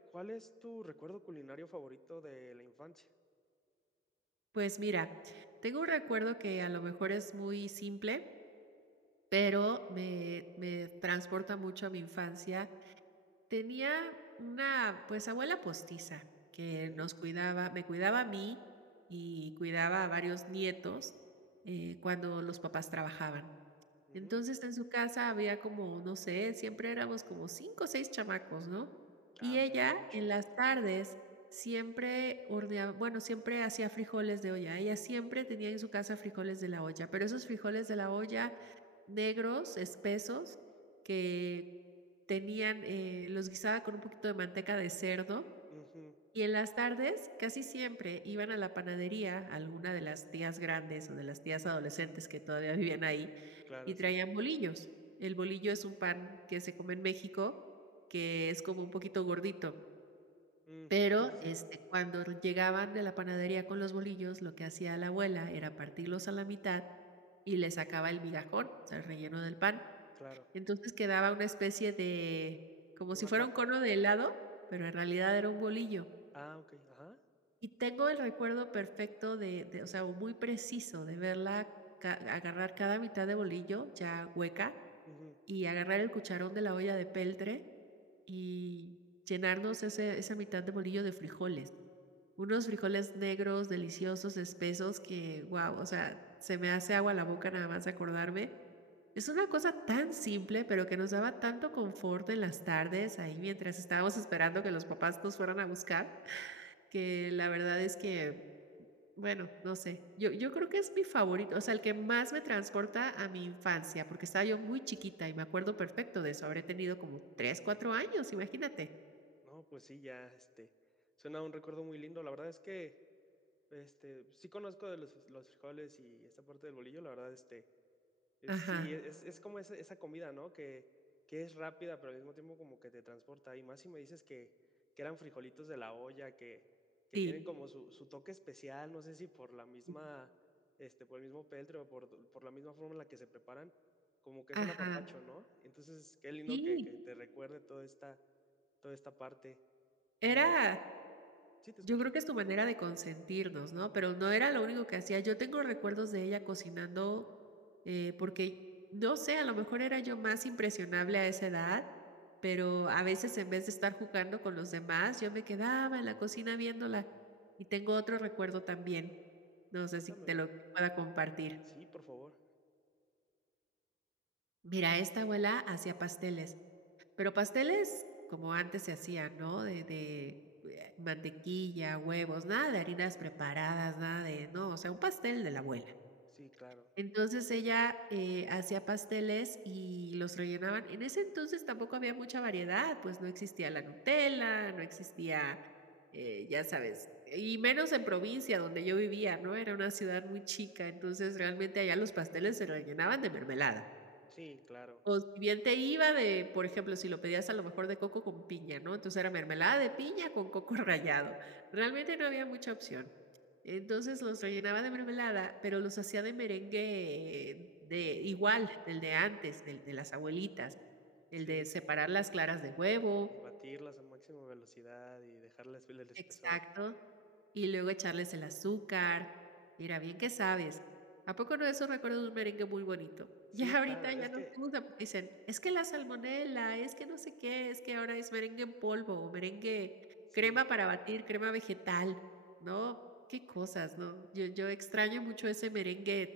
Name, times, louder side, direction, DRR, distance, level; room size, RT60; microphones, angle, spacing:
voice 1, 0.0-3.1 16.8-17.1 24.1-24.4 29.4-30.3 45.7-46.1 53.7-54.1 60.7-60.9 61.2-61.5 70.2-70.5 73.1-73.6 76.3-77.2 85.1-85.4 119.4-120.7 121.2-122.9 123.7-127.6 128.4-130.8 131.3-134.5 135.0-136.6 137.2-140.3 140.8-143.7 144.2-148.2 148.8-149.6 150.2-150.6 151.6-151.9 170.0-170.4 171.7-172.4 186.3-186.9 204.3-205.0 221.5-221.7 223.3-226.6 233.5-234.5 240.4-240.6, equal, ahead, 12 dB, 0.6 m, -51 dB
voice 2, 4.5-8.2 9.3-12.7 13.5-16.2 16.6-18.6 19.1-21.1 21.6-23.5 24.1-28.9 29.4-31.1 31.5-38.7 39.1-40.5 41.1-41.6 42.3-45.4 46.3-54.8 55.2-57.5 58.1-59.7 60.9-61.6 61.9-66.8 67.5-69.8 70.5-72.6 73.0-74.3 74.7-76.1 77.8-81.6 82.0-84.7 85.5-87.6 88.3-88.9 89.3-91.7 92.4-96.2 96.4-98.5 99.2-108.4 109.2-118.9 128.5-128.9 137.1-137.3 144.5-145.1 146.5-146.8 150.2-150.8 151.8-157.2 157.8-158.5 158.9-161.8 162.4-167.0 167.7-169.1 169.7-170.5 170.7-171.6 174.6-176.5 177.2-177.9 178.3-180.3 180.6-185.8 187.0-195.6 196.1-197.0 197.3-203.8 205.1-213.1 213.6-220.7 221.3-223.3 226.4-226.9 227.5-229.2 229.8-230.8 231.3-233.3 233.5-239.9 240.3-242.1 242.6-243.0 243.3-246.3, right 3 dB, 80° right, 13 dB, 0.9 m, -36 dB
27.0 x 20.0 x 7.8 m, 2.5 s
head